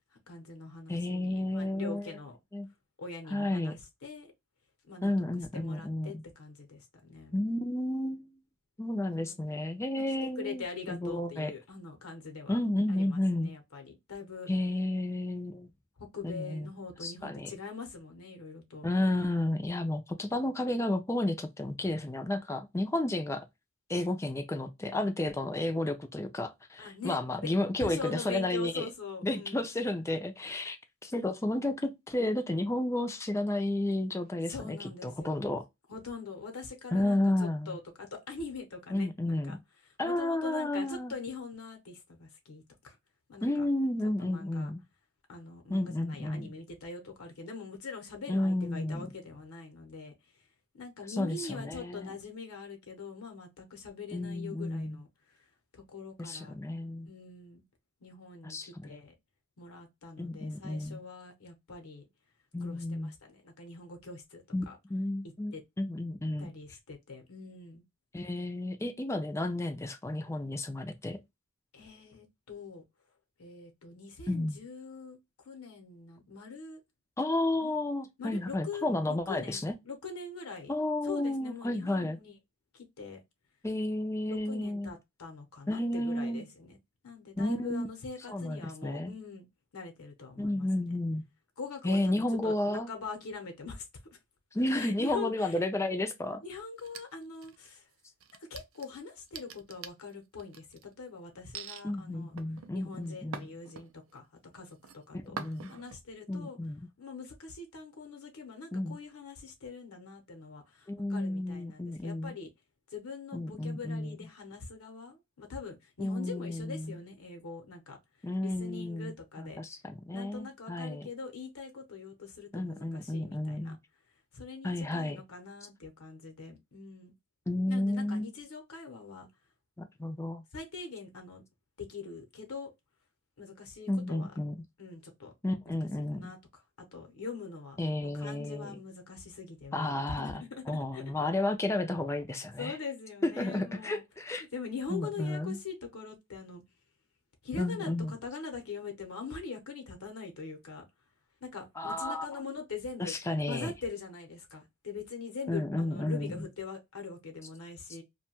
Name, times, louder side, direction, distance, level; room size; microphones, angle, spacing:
voice 1, 0.3-2.4 3.0-4.3 4.9-7.3 9.1-9.6 9.9-10.0 10.4-12.6 12.9-14.5 16.0-18.9 26.8-27.5 27.8-29.7 34.5-35.5 35.9-39.6 40.0-43.0 43.3-43.7 44.2-44.7 45.3-50.1 50.7-55.1 55.3-55.5 55.7-56.5 57.0-57.6 58.0-59.1 59.6-62.0 62.6-64.8 65.5-65.6 66.4-67.8 71.7-72.8 73.4-75.2 75.4-76.8 77.5-77.8 78.2-80.7 81.0-82.4 82.7-83.2 84.5-86.8 87.0-89.5 89.7-90.7 91.6-93.9 94.7-95.6 96.4-97.9 98.5-102.4 102.7-104.3 104.5-105.4 105.7-106.6 107.0-112.5 112.9-119.6 120.1-123.8 124.3-127.1 127.7-129.3 130.5-131.4 131.8-132.7 133.4-134.3 134.8-135.3 135.7-135.8 136.1-136.4 136.9-140.6 140.9-141.4 142.3-144.0 144.4-146.6 147.4-150.8 151.4-153.1 153.4-158.0, left 4 dB, 80° left, 0.8 m, -43 dB
voice 2, 0.9-2.1 2.5-2.7 3.3-3.7 5.0-6.2 7.3-8.3 8.8-11.5 12.5-13.5 14.5-15.7 16.2-16.7 17.0-17.5 18.8-23.4 23.9-28.9 29.2-30.8 31.0-35.6 36.9-37.8 38.9-39.6 40.0-41.1 43.4-44.8 45.7-46.5 48.3-49.1 51.2-52.1 54.1-55.0 56.2-57.1 58.4-59.0 60.2-61.0 62.5-63.1 64.5-64.6 64.9-66.5 68.1-71.2 74.3-74.6 77.2-79.8 80.7-82.2 83.6-84.9 85.7-86.4 87.4-87.9 88.3-89.1 90.4-91.2 91.8-92.9 94.5-96.4 101.8-103.5 105.1-105.7 106.3-106.8 108.7-109.0 110.9-112.4 113.3-114.2 116.0-117.0 118.2-121.1 122.5-123.8 124.6-125.2 127.5-128.3 129.8-130.4 133.9-134.6 135.4-136.3 137.8-138.8 139.7-142.8 143.2-144.4 144.9-145.6 147.6-148.2 151.8-152.3 153.0-153.7 155.5-156.5, left 1 dB, 15° left, 0.3 m, -32 dB
sound 1, 96.8-97.8 98.2-100.8 101.5-101.8 102.4-104.2 104.6-105.0 105.4-105.9, right 6 dB, 70° right, 0.4 m, -44 dB
2.6 x 2.2 x 2.8 m
head